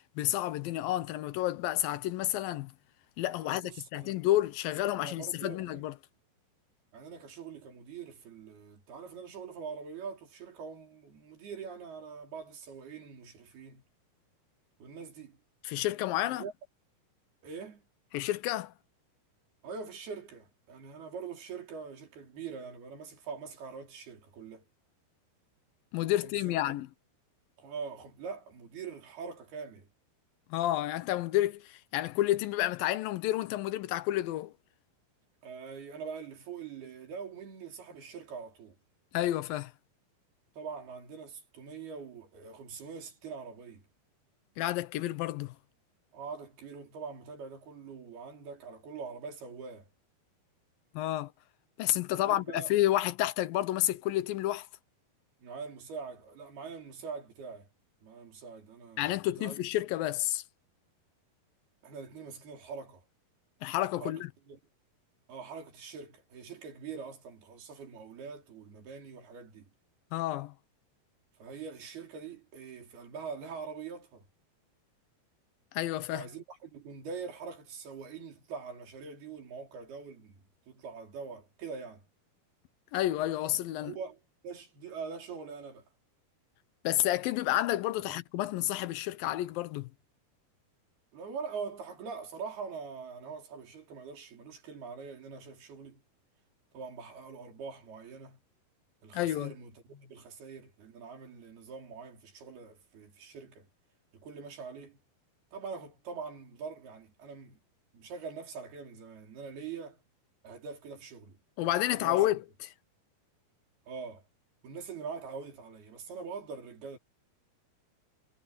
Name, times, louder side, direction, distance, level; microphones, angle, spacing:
voice 1, 0.2-2.7 3.2-5.9 15.6-16.4 18.1-18.7 25.9-26.9 30.5-34.5 39.1-39.7 44.6-45.5 50.9-51.3 51.8-54.7 59.0-60.4 63.6-64.3 70.1-70.5 75.7-76.3 82.9-84.0 86.8-89.9 99.1-99.5 111.6-112.4, left 14 dB, 75° left, 2.3 m, -30 dB
voice 2, 3.4-4.2 5.0-5.9 6.9-13.8 14.8-15.4 16.3-16.5 17.4-17.9 19.6-24.6 26.2-26.7 27.6-29.9 35.4-38.8 40.6-43.9 46.1-49.9 52.1-52.7 55.4-57.7 58.0-59.6 61.8-63.0 64.0-64.6 65.3-69.7 71.4-74.3 76.1-82.1 83.7-85.9 88.0-88.2 91.1-96.0 96.7-98.4 99.0-103.7 104.1-105.0 105.5-107.6 107.9-110.0 110.4-111.4 111.9-112.3 113.9-114.2 114.6-117.0, right 5 dB, 70° right, 6.0 m, -43 dB
omnidirectional pair, 4.7 m